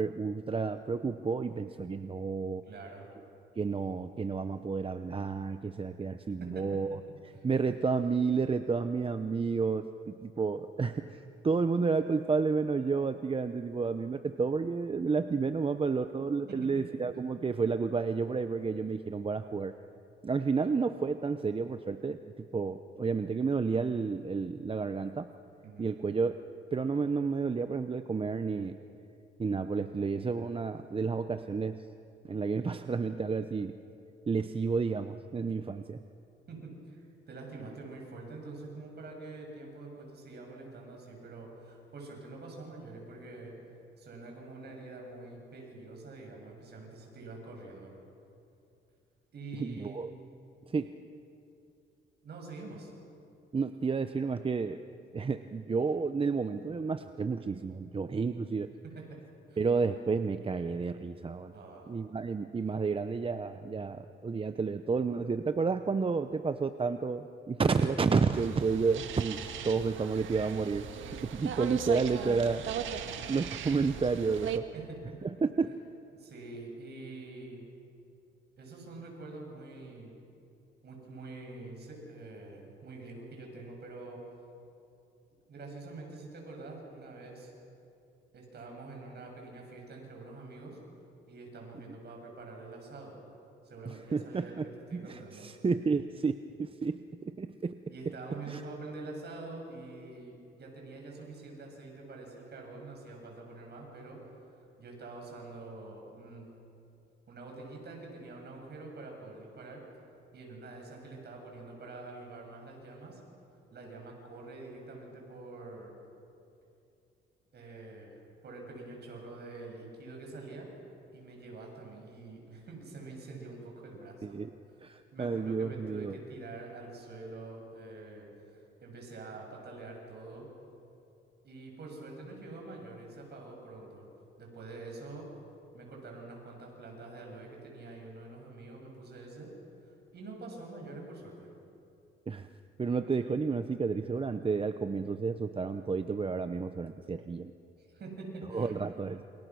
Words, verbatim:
ultra preocupó y pensó que no, Claro. que no, que no vamos a poder hablar, que se va a quedar sin voz. Me retó a mí, le retó a mis amigos, y tipo, todo el mundo era culpable menos yo, básicamente, tipo, a mí me retó porque me lastimé nomás, para el otro le, le decía como que fue la culpa de ellos por ahí, porque ellos me dijeron para jugar. Al final no fue tan serio, por suerte, tipo, obviamente que me dolía el, el- la garganta y el cuello, pero no me, no me dolía, por ejemplo, el comer ni, ni nada por el estilo, y eso fue una de las ocasiones en la que me pasó realmente algo así lesivo, digamos, en mi infancia. Te lastimaste muy fuerte, entonces como para que tiempo después te siga molestando así, pero por suerte no pasó a mayores porque suena como una herida muy peligrosa, digamos, especialmente si te ibas corriendo. Y Y luego, sí, no, seguimos. no te iba a decir más que yo en el momento me asusté muchísimo, lloré inclusive, pero después me cagué de risa, bueno. Y, ma- y- y más de grande ya, ya, olvídate de todo el mundo. ¿Sí? ¿Te acuerdas cuando te pasó tanto y te lastimaste el cuello y todos pensamos que te iba a morir? Tipo, Uh, literal, eso era nuestro comentario, bro. Sí, y esos son recuerdos muy, muy, muy, se- eh, muy viejos que yo tengo, pero graciosamente si te acordás, una vez estábamos en una pequeña fiesta entre unos amigos y estamos viendo para preparar el asado. Seguramente ya sabes de lo que te estoy contando. Sí, sí, Y sí. estábamos viendo para prender el asado y ya tenía ya suficiente aceite para ese carbón, no hacía falta poner más, pero yo estaba usando un- una botellita que tenía un agujero para poder disparar y en una de esas que le estaba poniendo para avivar más las llamas, la llama corre directamente por, eh, por el pequeño chorro de líquido que salía y me llevó hasta mí y se me incendió un poco el brazo. Sí. Me Ay, acuerdo que Dios me tuve que mío. tirar al suelo, eh, empecé a patalear todo y por suerte no llegó a mayores, se apagó pronto. Después de eso me cortaron unas cuantas plantas de aloe que tenía ahí uno de los amigos, me puse ese y no pasó a mayores por suerte. Pero no te dejó ninguna cicatriz, seguramente al comienzo se asustaron todito, pero ahora mismo seguramente se ríen todo el rato de eso.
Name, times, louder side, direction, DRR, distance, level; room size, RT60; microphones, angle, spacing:
voice 1, 0.0-2.7 3.6-7.0 7.4-19.7 20.2-25.3 25.8-26.3 26.7-28.8 29.4-31.8 32.2-33.7 34.3-36.0 49.6-50.1 50.7-50.9 53.5-54.8 55.1-58.7 59.6-61.5 61.9-69.4 69.6-72.7 73.3-74.7 75.4-75.8 93.9-97.8 98.5-98.6 124.2-124.5 124.8-126.2 142.3-142.5 142.8-147.5 148.5-149.2, right 4 dB, 25° right, 10 dB, 0.8 m, -31 dB
voice 2, 2.7-3.1 6.4-7.0 7.3-7.4 16.5-16.7 25.6-26.0 36.5-43.5 44.0-47.9 49.3-50.0 52.2-52.9 58.9-59.2 59.5-59.6 61.5-61.9 74.7-75.2 76.1-77.6 78.6-80.1 80.8-84.2 85.5-87.5 88.3-90.8 91.3-93.2 93.6-95.5 97.9-104.2 104.8-106.5 107.3-109.8 110.3-113.2 113.7-115.9 117.5-118.1 118.4-120.7 121.1-124.4 124.9-130.5 131.4-134.1 134.4-135.3 135.7-139.5 139.9-141.5 147.8-148.7, right 3 dB, 55° right, 0 dB, 7.8 m, -46 dB
sound 1, 68.3-74.6, right 8 dB, 80° right, 1.7 m, -38 dB
28.5 x 27.0 x 6.4 m, 2.7 s
cardioid pair, 90°, 20 cm